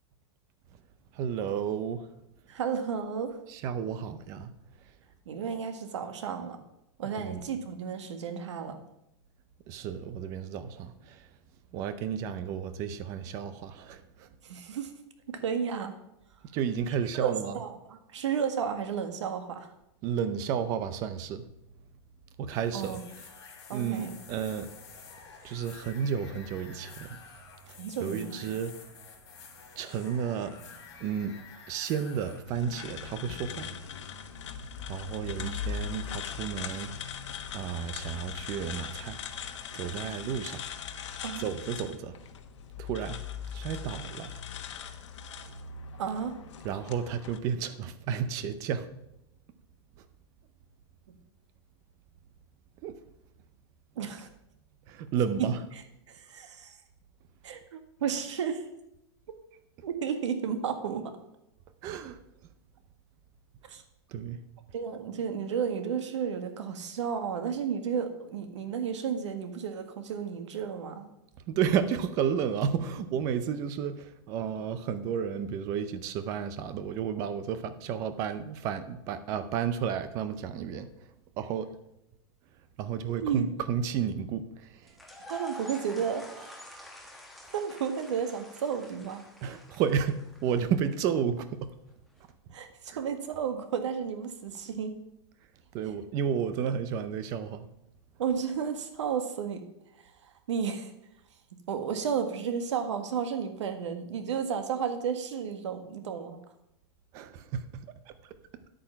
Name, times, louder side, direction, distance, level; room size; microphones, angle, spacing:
voice 1, 1.1-2.1 3.5-4.5 7.2-7.4 9.7-11.2 11.7-14.3 16.5-17.6 20.0-21.4 22.4-23.0 23.7-24.7 25.4-27.2 28.0-28.7 29.8-30.6 31.0-31.4 31.7-33.7 34.9-37.2 37.5-39.2 39.7-40.6 41.4-42.2 42.8-43.2 43.5-44.3 46.6-48.9 52.8-53.0 54.9-55.6 61.8-62.2 64.1-64.4 71.5-80.9 81.4-81.7 82.8-84.9 89.4-91.7 95.7-97.6 107.1-107.7, right 8 dB, 20° right, 0.6 m, -32 dB
voice 2, 2.5-3.4 5.3-6.6 7.0-8.8 14.4-14.9 15.3-15.9 17.0-19.7 22.7-23.0 23.7-24.2 27.7-28.4 35.4-35.5 41.2-41.5 46.0-46.4 51.1-51.2 54.0-54.3 56.1-56.7 57.4-58.7 59.8-61.1 63.7-63.8 64.7-71.1 83.2-83.5 85.3-86.6 87.4-89.2 92.5-94.9 95.9-96.0 98.2-99.6 100.0-100.9 101.7-106.4, right 7 dB, 85° right, 1.8 m, -33 dB
sound 1, 22.5-32.4, left 6 dB, 65° left, 3.5 m, -50 dB
sound 2, 32.5-47.4, left 6 dB, 90° left, 1.3 m, -40 dB
sound 3, 84.9-90.9, equal, ahead, 1.1 m, -47 dB
10.0 x 8.6 x 5.8 m
supercardioid pair, 180°, 15 cm